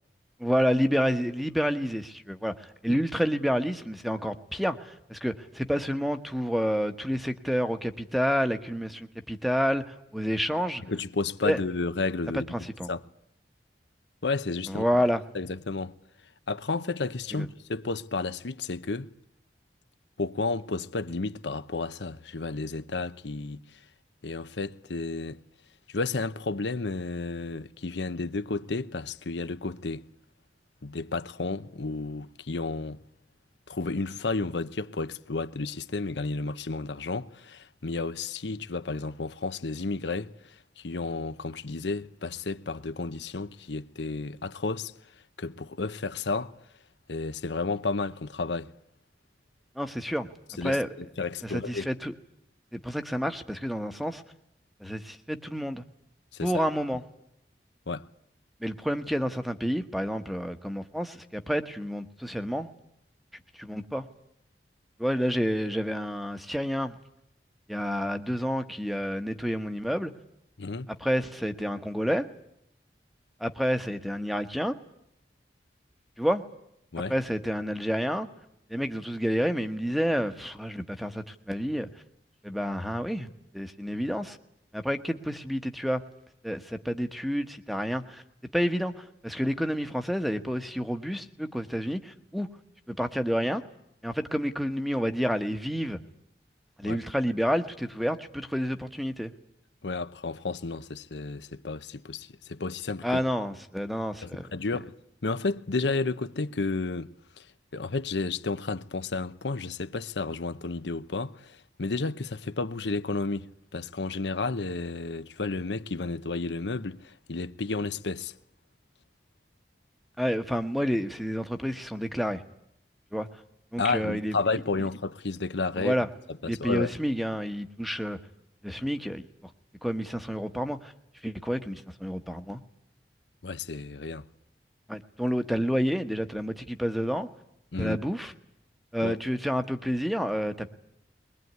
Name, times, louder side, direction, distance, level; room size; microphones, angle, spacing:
voice 1, 0.4-10.8 11.4-11.6 12.5-12.9 14.7-15.2 17.3-17.5 49.8-50.3 50.6-50.9 51.4-52.1 52.7-54.2 54.8-55.8 56.4-57.0 58.6-62.7 63.5-64.1 65.0-66.9 67.7-70.1 71.0-72.3 73.4-74.7 76.2-76.4 77.1-78.3 78.7-81.9 82.4-83.3 83.5-84.4 84.7-86.0 86.4-88.2 88.5-92.5 92.9-93.6 94.0-96.0 96.8-99.3 103.0-104.5 120.2-122.4 123.1-123.3 123.7-124.4 125.8-126.1 126.4-128.2 128.6-129.3 129.8-130.9 131.2-132.6 134.9-137.3 137.8-138.3 138.9-140.7, equal, ahead, 1.1 m, -29 dB
voice 2, 10.9-12.5 12.9-13.0 14.2-14.8 15.3-15.9 16.5-19.1 20.2-23.6 24.2-25.4 25.9-30.1 30.8-33.0 33.7-40.3 40.8-44.9 45.4-46.5 47.1-48.7 50.6-51.9 56.3-56.5 57.9-58.1 70.6-70.9 76.9-77.1 96.8-97.0 99.8-103.2 104.2-104.9 105.2-107.5 107.7-118.3 123.8-125.9 126.4-126.9 133.4-134.2 137.7-138.0 139.0-139.2, left 3 dB, 90° left, 0.9 m, -32 dB
22.0 x 20.5 x 9.4 m
head